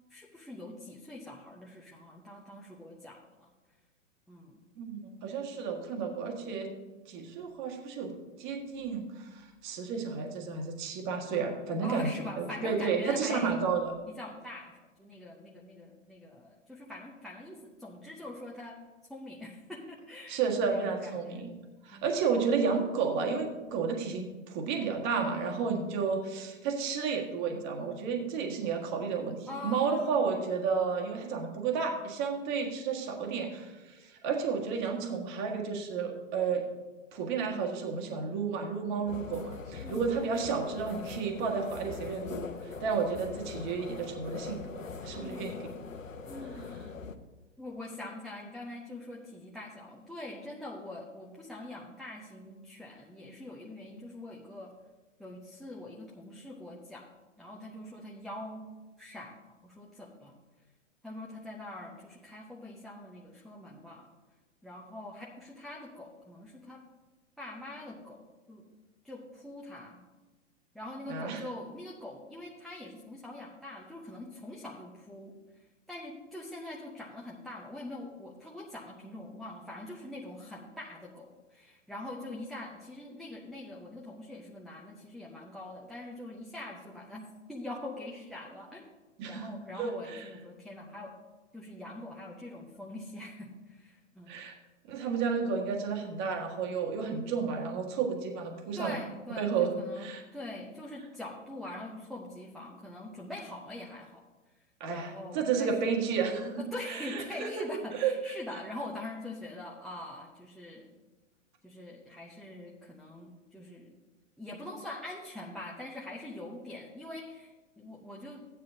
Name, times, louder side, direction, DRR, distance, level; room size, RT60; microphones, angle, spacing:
voice 1, 0.1-3.5 4.3-4.6 11.8-13.6 14.1-18.8 19.1-21.5 21.9-22.0 29.5-30.4 39.8-40.2 45.2-45.7 46.3-46.7 47.6-54.7 55.2-57.1 57.4-58.7 59.0-60.4 61.0-64.1 64.6-66.8 67.4-68.6 69.0-70.0 70.7-87.2 87.5-88.8 89.3-91.1 91.5-94.4 98.7-104.2 104.5-105.7 106.6-110.9 111.6-113.9 114.4-118.6, left 1 dB, ahead, -2 dB, 0.5 m, -44 dB
voice 2, 4.8-6.7 7.1-13.9 20.3-21.5 21.8-36.6 37.1-45.6 71.1-71.4 89.2-90.2 94.3-94.6 94.9-99.0 99.4-99.7 100.0-100.2 104.8-107.5 108.0-108.1, right 5 dB, 35° right, 2 dB, 1.7 m, -32 dB
sound 1, 39.1-47.2, left 5 dB, 80° left, 0.9 m, -42 dB
15.0 x 9.8 x 2.7 m, 1.2 s
figure-of-eight pair, 110°, 38 cm